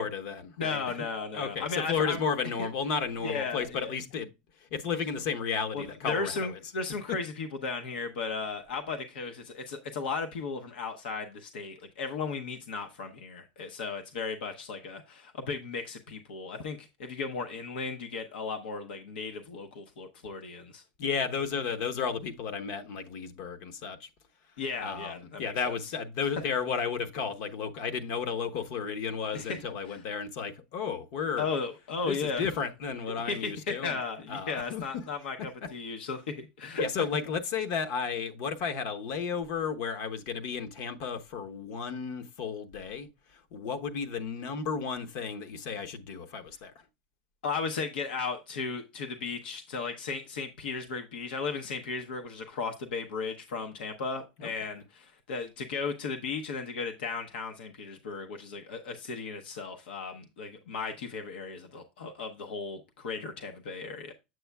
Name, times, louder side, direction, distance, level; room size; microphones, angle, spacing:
voice 1, 0.0-1.1 1.3-4.3 4.7-6.6 21.0-24.1 24.8-31.5 32.0-34.0 34.3-34.8 36.8-43.1 43.3-46.7 54.4-54.5, left 6 dB, 60° left, 1.0 m, -33 dB
voice 2, 0.6-2.2 2.6-2.7 3.2-3.9 5.7-20.8 24.6-25.9 29.3-29.6 29.9-30.0 31.4-32.5 33.3-36.9 47.4-64.1, left 4 dB, 90° left, 0.8 m, -35 dB
7.8 x 7.0 x 2.3 m
supercardioid pair, 125°, 5 cm